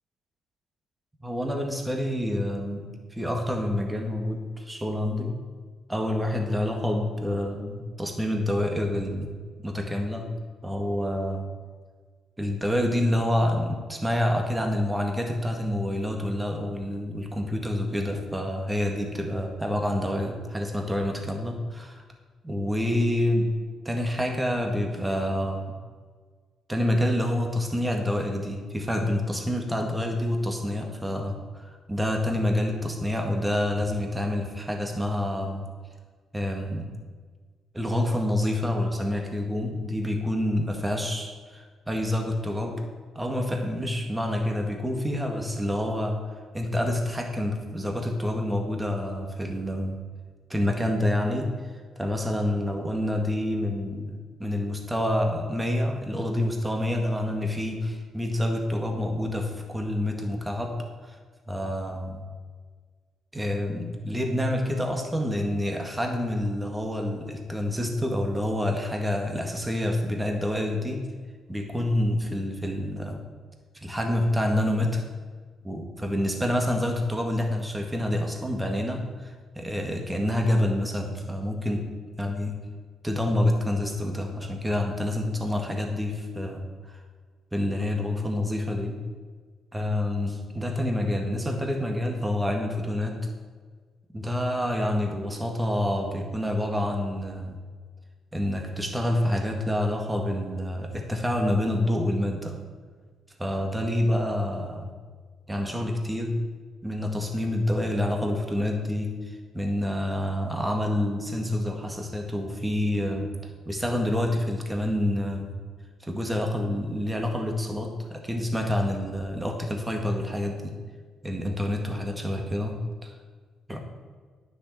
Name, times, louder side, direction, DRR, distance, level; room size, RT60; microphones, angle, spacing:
voice 1, 1.2-5.4 5.9-9.3 9.6-10.3 10.6-11.5 12.4-22.0 22.4-23.6 23.9-25.6 26.7-35.7 36.3-36.9 37.7-42.8 43.2-46.2 46.5-50.0 50.5-61.2 61.5-62.2 63.3-71.1 71.5-73.2 73.7-75.1 75.6-81.9 82.2-82.6 83.0-87.0 87.5-89.0 89.7-93.3 94.1-97.6 98.3-102.6 103.4-104.9 105.5-106.4 106.8-113.3 113.7-115.5 116.0-120.7 121.2-123.2 123.7-123.8, left 1 dB, 10° right, 3 dB, 1.8 m, -27 dB
10.0 x 6.6 x 7.8 m, 1.5 s
cardioid pair, 90°, 0 cm